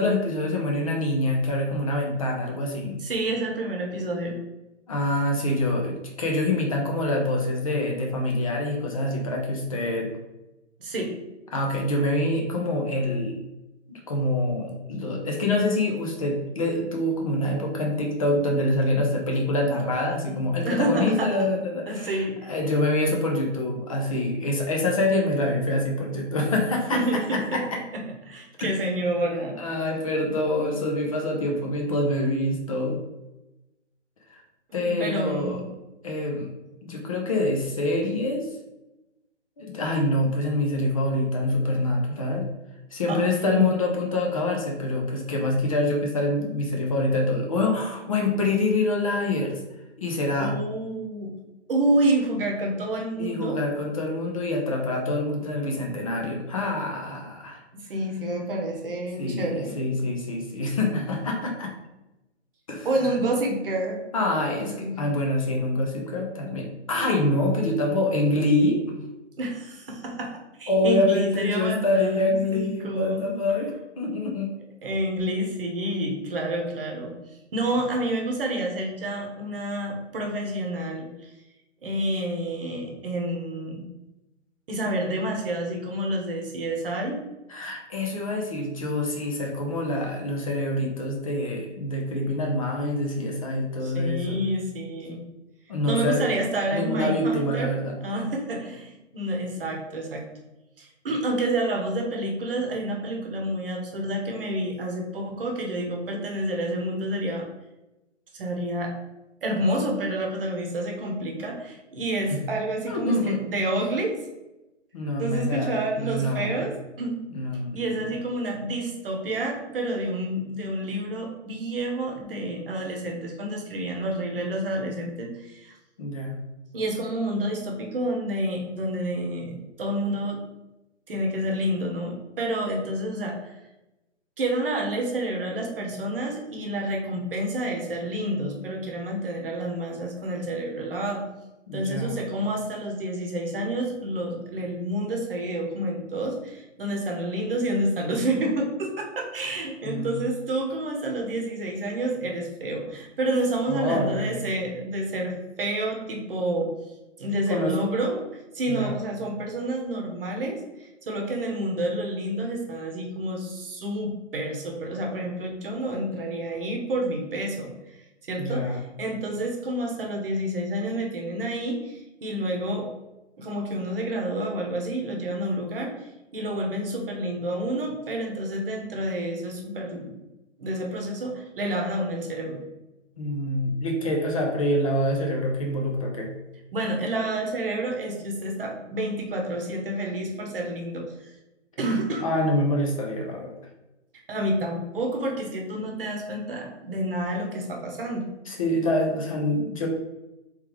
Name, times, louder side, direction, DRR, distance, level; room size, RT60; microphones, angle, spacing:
voice 1, 0.0-3.0 4.9-10.1 11.5-13.4 13.9-27.8 28.6-28.7 29.6-33.0 34.3-34.4 34.7-35.6 36.0-36.5 36.8-38.5 39.6-42.5 42.9-49.6 50.0-50.6 53.2-57.6 59.2-61.7 62.7-62.9 64.1-69.0 70.7-74.5 87.5-94.4 95.7-96.2 96.7-97.9 112.3-112.4 112.9-113.4 114.9-116.7 117.3-118.1 126.0-126.4 141.7-142.1 149.8-150.1 153.7-154.4 157.5-157.8 158.7-159.0 168.4-168.9 183.2-186.3 192.2-193.5 198.5-199.9, left 1 dB, 30° left, 0 dB, 0.6 m, -26 dB
voice 2, 3.0-4.4 10.8-11.1 20.6-21.5 21.9-22.5 26.9-27.6 27.9-29.6 34.8-35.7 43.1-43.7 50.4-51.3 51.7-53.6 57.9-59.8 62.8-64.0 64.6-65.0 69.4-70.3 70.6-73.3 74.8-77.1 77.5-81.3 81.8-83.8 84.7-87.2 93.8-95.2 95.9-97.7 98.0-100.2 100.8-107.4 108.3-108.9 109.4-114.2 115.2-117.2 117.7-125.7 126.7-130.4 131.1-133.4 134.4-141.2 141.7-155.3 155.6-156.7 157.2-158.2 158.5-160.6 161.1-167.7 168.3-168.7 169.0-172.9 173.4-180.1 180.6-182.6 186.7-191.0 191.8-192.2 194.3-198.3, right 1 dB, 50° right, 1 dB, 1.0 m, -29 dB
3.7 x 3.2 x 3.1 m, 0.98 s
figure-of-eight pair, 145°, 37 cm